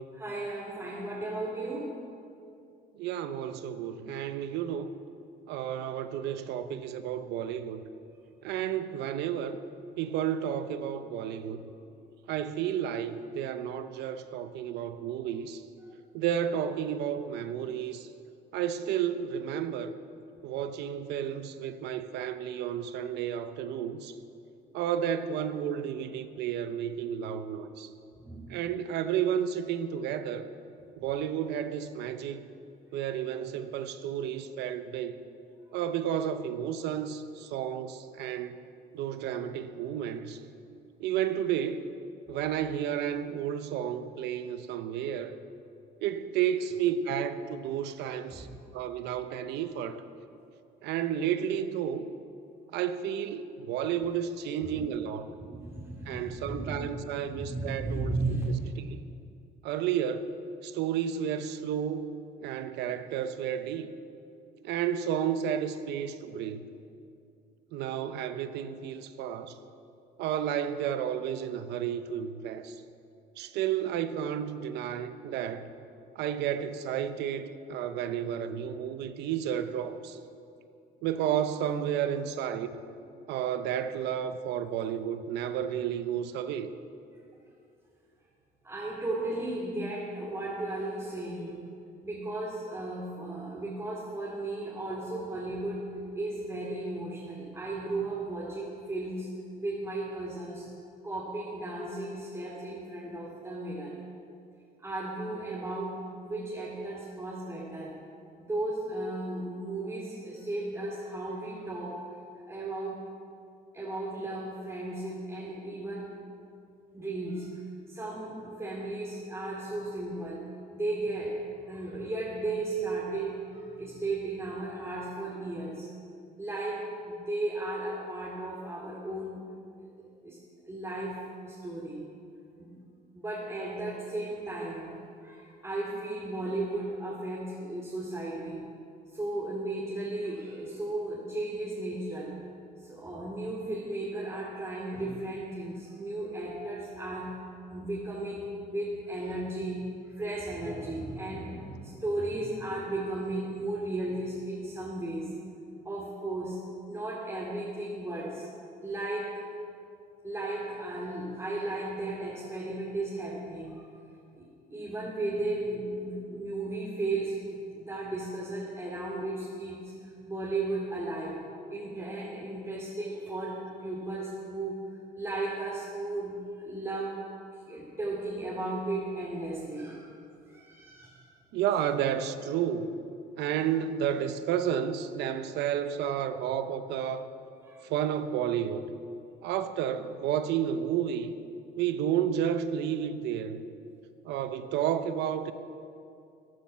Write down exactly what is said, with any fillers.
Hi, I'm fine. What about you? Yeah, I'm also good. And you know, uh, our today's topic is about Bollywood. And whenever people talk about Bollywood, I feel like they are not just talking about movies, they are talking about memories. I still remember watching films with my family on Sunday afternoons, or that one old D V D player making loud noise, and everyone sitting together. Bollywood had this magic where even simple stories felt big uh, because of emotions, songs, and those dramatic moments. Even today, when I hear an old song playing somewhere, it takes me back to those times uh, without any effort. And lately, though, I feel Bollywood is changing a lot, and sometimes I miss that old simplicity. Earlier, stories were slow and characters were deep, and songs had space to breathe. Now everything feels fast, or like they are always in a hurry to impress. Still, I can't deny that I get excited uh, whenever a new movie teaser drops, because somewhere inside, uh, that love for Bollywood never really goes away. I totally get what are you saying because uh, f- uh, because for me also Bollywood is very emotional. I grew up watching films with my cousins, copying dancing steps in front of the mirror, argue about which actors was better. Those um, movies shaped us how we talk about about love, friendship, and even dreams. Some families are so simple. They get uh, yet they started stayed in our hearts for years. Like they are a part of our own uh, life story. But at that same time, I feel Bollywood affects uh, society. So naturally, so change is natural. So uh, new filmmakers are trying different things. New actors are becoming with energy, fresh energy, and stories are becoming more realistic in some ways. Of course, not everything works. Like like uh, I like that experiment is happening even when the m- movie fails, the discussion around it keeps Bollywood alive int- and interesting for pupils who like us who love talking about it endlessly. Yeah, that's true. And the discussions themselves are half of the fun of Bollywood. After watching a movie, we don't just leave it there. Uh, we talk about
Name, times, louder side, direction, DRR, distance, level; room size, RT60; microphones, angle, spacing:
voice 1, 0.1-2.0 28.2-28.5 31.0-31.1 48.3-48.4 54.7-54.8 55.5-56.9 57.3-58.4 88.6-91.6 92.0-95.9 96.1-99.3 99.6-100.7 101.0-103.9 104.8-107.9 108.4-112.0 112.5-113.0 113.7-116.2 116.9-117.5 117.9-120.5 120.7-121.4 121.7-125.9 126.4-129.4 130.2-130.4 130.7-132.0 132.6-132.8 133.1-138.6 139.1-142.4 142.8-147.3 147.7-155.3 155.8-156.6 156.9-158.5 158.8-159.4 160.2-163.9 164.4-164.5 164.7-169.9 170.3-171.4 171.7-174.8 175.2-177.2 177.6-180.1 180.5-181.2 187.6-187.8, right 2 dB, 15° right, -6 dB, 2.7 m, -35 dB
voice 2, 3.0-4.9 5.5-7.8 8.4-9.6 10.0-11.6 12.3-15.6 16.1-18.1 18.5-19.9 20.4-24.1 24.7-27.9 28.5-30.5 31.0-32.5 32.9-35.2 35.7-38.6 38.9-40.4 41.0-41.9 42.3-45.4 46.0-48.5 48.7-50.0 50.8-52.1 52.7-55.3 56.1-58.2 58.5-58.6 59.6-60.3 60.6-62.1 62.4-63.9 64.6-66.6 67.7-69.6 70.2-72.7 73.4-75.7 76.1-80.2 81.0-82.7 83.3-86.7 181.5-182.9 183.4-187.3 187.8-188.9 189.4-191.3 191.8-193.6 194.2-195.5, right 9 dB, 85° right, 11 dB, 0.8 m, -31 dB
14.5 x 12.0 x 5.7 m, 2.5 s
cardioid pair, 110°, 17 cm